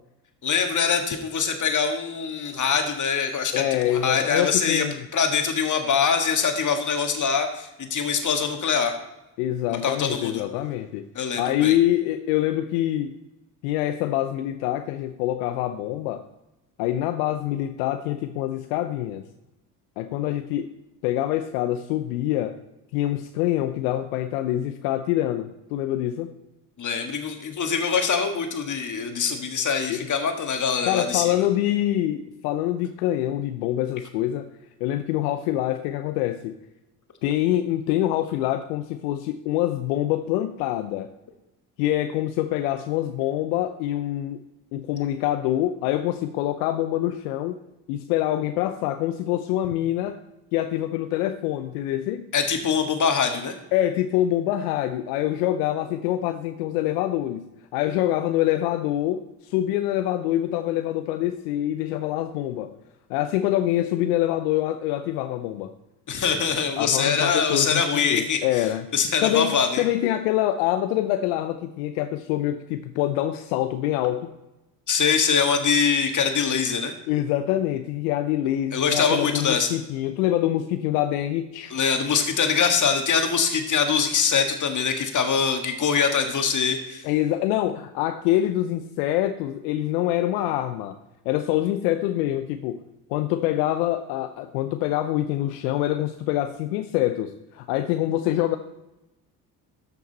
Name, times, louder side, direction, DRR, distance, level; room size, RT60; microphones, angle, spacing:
voice 1, 0.4-4.8 5.1-8.9 9.7-10.4 11.1-11.8 26.8-31.5 52.3-53.5 66.1-69.8 74.9-76.9 78.7-79.7 81.7-87.1, left 6 dB, 40° left, 5 dB, 1.8 m, -23 dB
voice 2, 3.5-5.1 9.4-11.1 11.4-13.1 13.6-16.2 16.8-19.2 20.0-20.7 21.0-22.6 22.9-26.3 29.9-30.1 30.9-34.5 34.8-36.6 37.2-41.1 41.8-44.4 44.7-47.6 47.9-50.2 50.5-52.3 53.7-62.7 63.1-65.7 66.8-68.9 69.2-74.3 77.1-82.3 87.0-91.0 91.2-92.8 93.1-98.6, left 13 dB, 75° left, 9 dB, 0.7 m, -25 dB
13.0 x 5.9 x 4.1 m, 0.94 s
hypercardioid pair, 55°, 47 cm